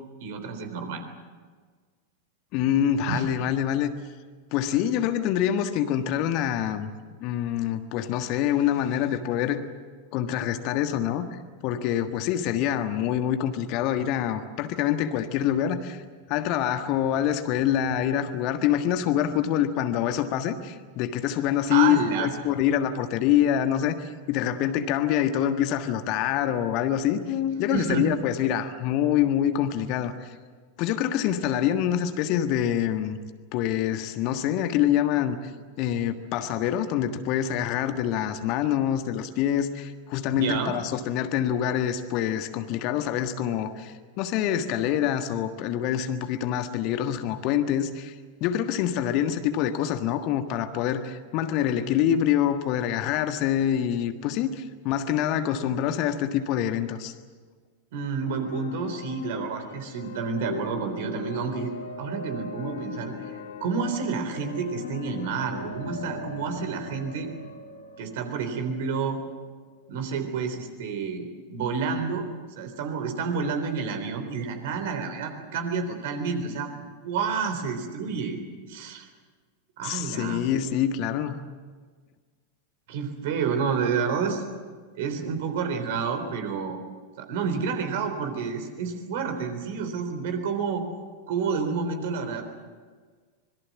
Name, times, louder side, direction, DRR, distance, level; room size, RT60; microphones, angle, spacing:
voice 1, 0.2-1.0 3.1-3.2 21.7-22.3 27.7-28.1 40.3-40.8 57.9-61.7 62.0-63.1 63.6-67.3 68.0-69.2 69.9-72.3 72.6-76.7 77.0-78.4 78.7-79.1 79.8-80.5 82.9-84.4 85.0-86.8 87.2-90.8 91.3-92.4, right 5 dB, 55° right, 6 dB, 3.7 m, -29 dB
voice 2, 2.5-3.9 4.5-6.9 7.2-9.6 10.1-11.3 11.6-16.0 16.3-30.3 30.8-33.2 33.5-35.5 35.8-48.1 48.4-57.1 79.8-81.4, left 10 dB, 40° left, 8 dB, 1.5 m, -25 dB
sound 1, 58.2-69.8, left 5 dB, 60° left, 1.9 m, -40 dB
26.0 x 22.0 x 7.3 m, 1.5 s
figure-of-eight pair, 90°, 0 cm